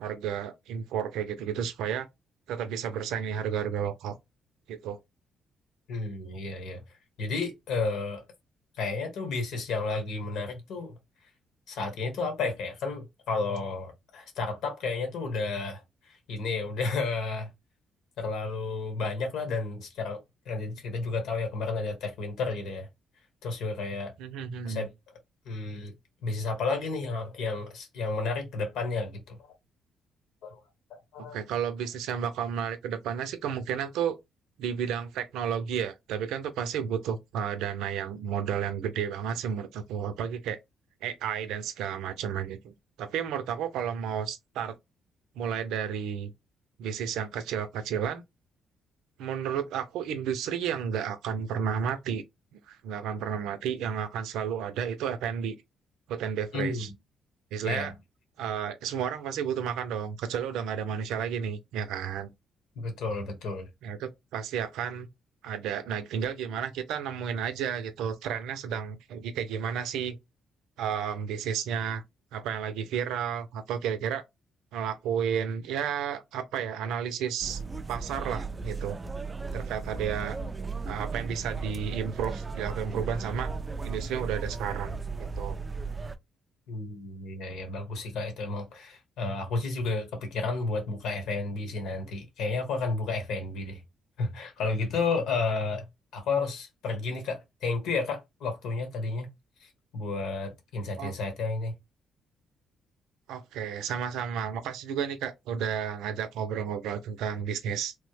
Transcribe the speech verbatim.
harga impor kayak gitu-gitu supaya tetap bisa bersaing di harga-harga lokal gitu. Hmm, iya iya. Jadi eh, kayaknya tuh bisnis yang lagi menarik tuh saat ini tuh apa ya, kayak kan kalau startup kayaknya tuh udah ini ya, udah terlalu banyak lah, dan sekarang dan kita juga tahu ya kemarin ada Tech Winter gitu ya. Terus juga kayak saya hmm, bisnis apa lagi nih yang yang yang menarik ke depannya gitu. Oke, kalau bisnis yang bakal menarik ke depannya sih kemungkinan tuh di bidang teknologi ya. Tapi kan tuh pasti butuh uh, dana yang modal yang gede banget sih menurut aku. Apalagi kayak A I dan segala macam gitu. Tapi menurut aku kalau mau start mulai dari bisnis yang kecil-kecilan, menurut aku industri yang nggak akan pernah mati, nggak akan pernah mati, yang akan selalu ada itu F and B, food and beverage. Hmm, Istilahnya ya uh, semua orang pasti butuh makan dong, kecuali udah nggak ada manusia lagi nih, ya kan? betul betul. Nah, itu pasti akan ada. Nah, tinggal gimana kita nemuin aja gitu, trennya sedang lagi kayak gimana sih, um, bisnisnya, apa yang lagi viral, atau kira-kira ngelakuin ya apa ya analisis pasar lah gitu terkait ada uh, apa yang bisa diimprove, dilakukan perubahan sama industri yang udah ada sekarang gitu. Hmm, iya ya, bagus sih Kak, itu emang eh, aku sih juga kepikiran buat buka F and B sih nanti. Kayaknya aku akan buka F and B deh. Kalau gitu eh, aku harus pergi nih Kak. Thank you ya Kak waktunya tadinya buat Oh, insight-insightnya ini. oke, sama-sama. Makasih juga nih Kak udah ngajak ngobrol-ngobrol tentang bisnis.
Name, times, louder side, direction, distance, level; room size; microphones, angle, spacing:
voice 1, 0.0-2.1 2.5-4.1 4.7-5.0 24.2-24.9 31.3-34.2 34.6-40.6 41.0-44.8 45.4-46.3 46.8-48.2 49.2-52.2 52.5-55.5 56.1-56.9 57.5-57.9 58.4-62.3 63.8-65.1 65.4-70.2 70.8-72.0 72.3-74.2 74.7-77.6 77.9-79.0 79.5-80.4 80.9-83.5 83.8-85.6 101.0-101.1 103.3-107.9, right 8 dB, 90° right, 0.5 m, -32 dB
voice 2, 5.9-6.8 7.2-8.2 8.8-10.9 11.7-17.5 18.2-20.2 20.4-22.9 23.4-24.1 24.6-24.9 25.4-25.9 26.2-29.5 30.4-30.6 30.9-31.4 56.5-56.9 57.6-57.9 62.7-63.7 86.7-93.8 94.2-95.8 96.1-99.3 99.6-101.7, left 3 dB, 80° left, 1.3 m, -32 dB
sound 1, 77.4-86.2, right 4 dB, 25° right, 0.4 m, -36 dB
3.2 x 2.1 x 3.1 m
cardioid pair, 90°, 0 cm